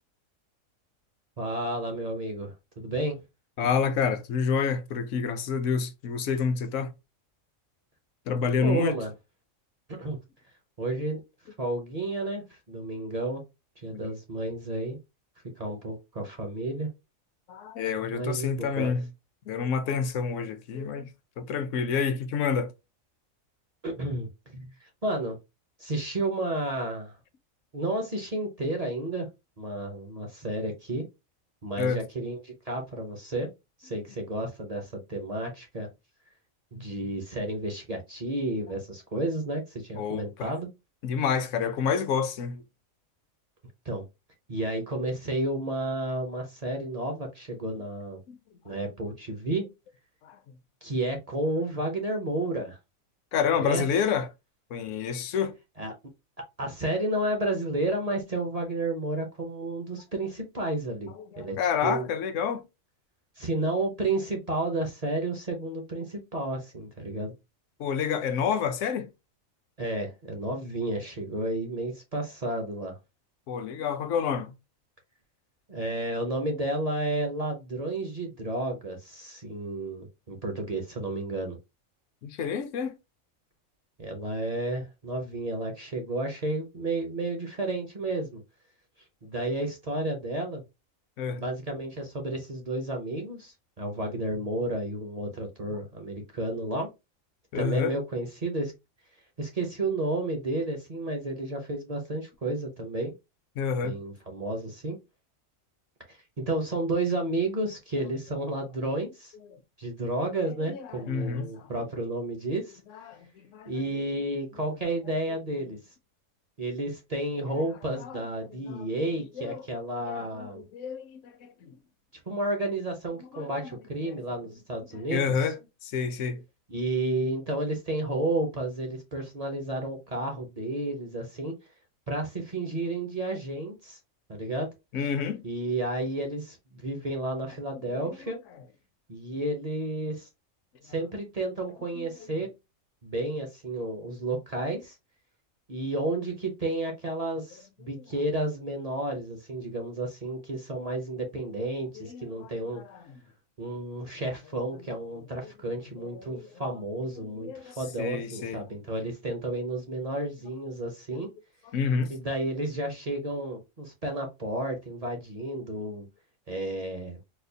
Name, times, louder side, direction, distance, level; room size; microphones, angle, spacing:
voice 1, 1.4-3.2 8.6-9.1 9.9-10.2 10.8-11.2 11.6-13.4 13.8-15.0 15.6-16.9 18.1-19.0 23.8-25.4 25.8-27.2 27.7-29.3 29.6-31.1 31.6-33.5 33.8-35.9 36.7-40.7 43.8-44.0 44.5-48.2 48.6-49.7 50.8-52.8 53.6-53.8 55.8-55.9 56.6-61.6 61.8-62.1 63.4-67.3 69.8-73.0 75.7-81.6 84.0-88.4 89.2-90.6 91.4-96.9 97.5-98.7 99.4-103.1 103.8-105.0 106.1-109.3 109.8-112.8 113.7-115.8 116.6-120.6 122.3-125.5 126.7-131.5 132.1-134.0 134.3-134.7 135.4-138.4 139.1-140.3 140.8-142.5 143.0-145.0 145.7-152.8 153.6-161.3 162.1-166.1 166.5-167.2, right 2 dB, 45° right, 0.5 m, -31 dB
voice 2, 3.6-6.9 8.3-8.9 13.9-14.1 17.5-19.1 19.5-21.1 21.4-22.7 31.8-32.0 40.0-40.5 41.0-42.6 48.3-48.4 48.7-48.8 50.2-50.4 53.3-54.3 54.7-55.5 61.3-62.6 67.8-69.1 73.5-74.5 82.2-82.9 91.2-91.4 95.7-95.8 97.5-97.9 103.6-104.0 109.5-109.6 110.7-111.7 113.0-114.0 115.6-115.7 118.0-118.9 119.4-119.6 120.1-121.8 123.3-123.6 124.0-124.3 125.1-126.4 134.9-135.4 137.9-138.3 141.9-142.1 152.0-153.0 154.8-154.9 155.4-155.5 156.0-156.5 157.2-158.6 161.7-162.1, left 6 dB, 70° left, 0.9 m, -29 dB
4.1 x 2.3 x 2.6 m
omnidirectional pair, 1.4 m